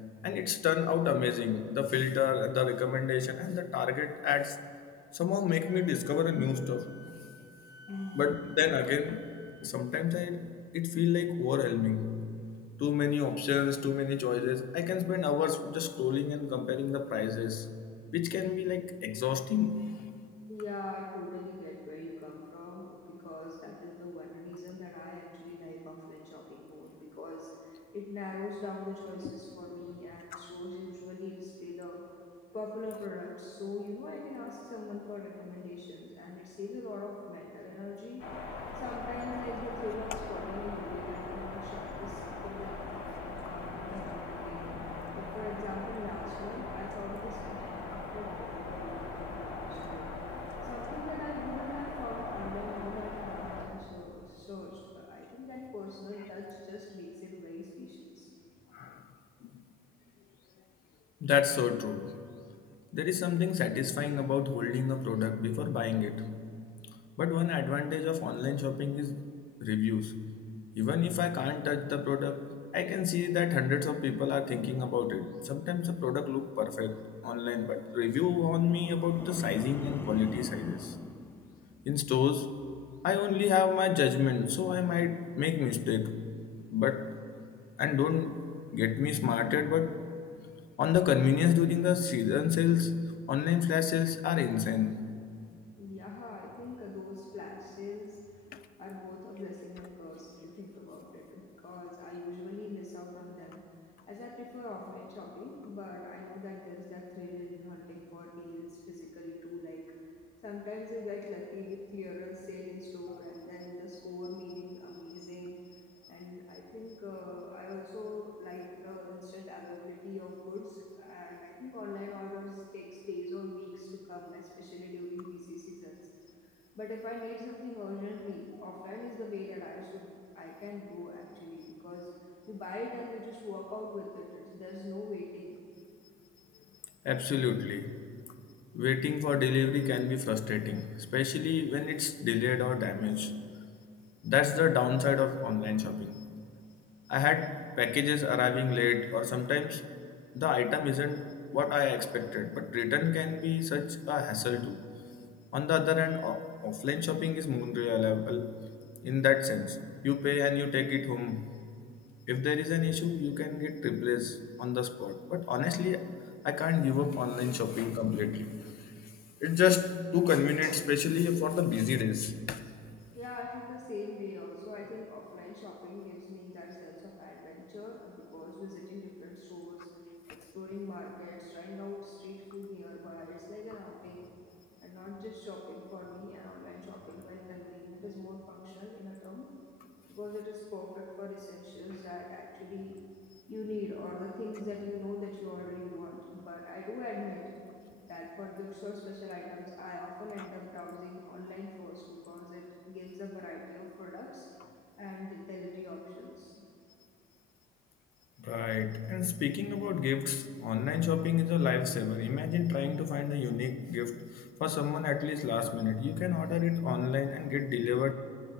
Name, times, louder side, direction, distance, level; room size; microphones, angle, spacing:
voice 1, 0.2-4.6 5.1-6.9 8.1-9.3 9.6-12.3 12.8-17.7 18.1-20.0 30.3-30.4 58.7-59.1 59.4-59.6 61.2-62.1 62.9-66.4 67.2-69.2 69.6-70.2 70.8-72.5 72.7-81.0 81.9-82.5 83.0-86.3 86.7-87.1 87.8-88.4 88.7-90.2 90.8-95.1 98.5-98.6 137.0-137.9 138.7-143.4 144.2-146.3 147.1-149.9 150.3-151.2 151.5-154.8 155.5-158.5 159.0-161.6 162.3-166.1 166.4-168.9 169.4-172.6 208.4-218.1, left 9 dB, 60° left, 0.6 m, -30 dB
Wind instrument woodwind instrument, 5.7-9.7, left 1 dB, 20° right, 1.0 m, -54 dB
voice 2, 7.9-8.4 20.5-32.0 32.5-38.2 38.7-50.1 50.6-58.3 95.8-98.4 98.8-109.8 110.4-115.6 116.1-126.0 126.7-130.1 130.3-135.6 167.7-167.8 173.1-179.9 180.3-184.3 184.8-189.5 190.1-192.9 193.5-197.4 198.1-204.5 205.0-206.7, left 3 dB, 40° left, 1.5 m, -43 dB
sound 1, 38.2-53.7, left 3 dB, 80° left, 1.8 m, -40 dB
sound 2, 78.7-82.1 82.5-82.9, left 3 dB, 15° left, 0.3 m, -43 dB
24.5 x 9.4 x 2.7 m
cardioid pair, 110°, 17 cm